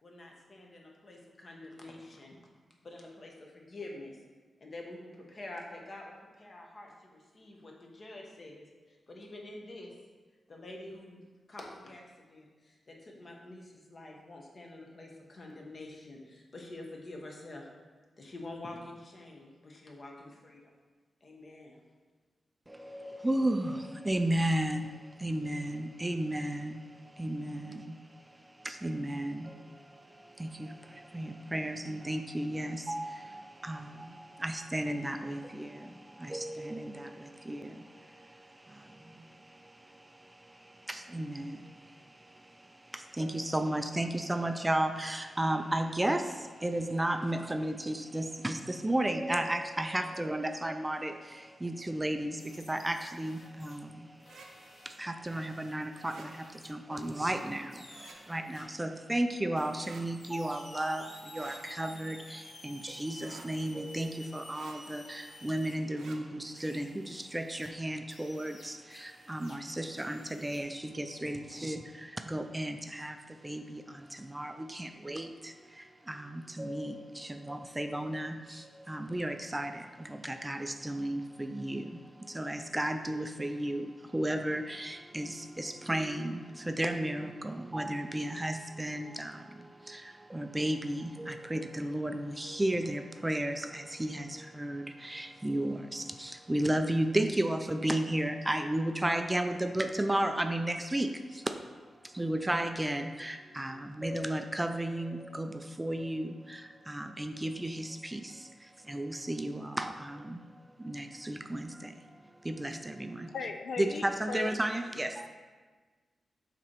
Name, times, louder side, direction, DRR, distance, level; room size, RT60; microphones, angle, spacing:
voice 1, 0.0-2.4 2.8-4.2 4.6-9.9 10.5-11.2 11.5-17.7 18.2-20.7 21.2-21.8, left 2 dB, 45° left, 0 dB, 1.1 m, -47 dB
voice 2, 22.7-101.6 102.0-113.3 113.8-115.3, right 1 dB, 15° right, 7 dB, 0.4 m, -34 dB
sound 1, 52.4-53.8 54.2-58.6 59.5-65.7 66.5-67.7 68.1-69.6 69.9-70.6, left 1 dB, 65° left, 1.2 m, -53 dB
sound 2, 54.2-54.5 56.0-56.3 57.9-58.2 59.8-60.1 61.3-61.6 63.2-63.5 64.5-64.8 65.9-66.2, right 4 dB, 80° right, 0.7 m, -51 dB
voice 3, 113.3-114.5, left 5 dB, 80° left, 5 dB, 0.4 m, -37 dB
7.1 x 3.0 x 4.6 m, 1.4 s
wide cardioid pair, 95°, 0 cm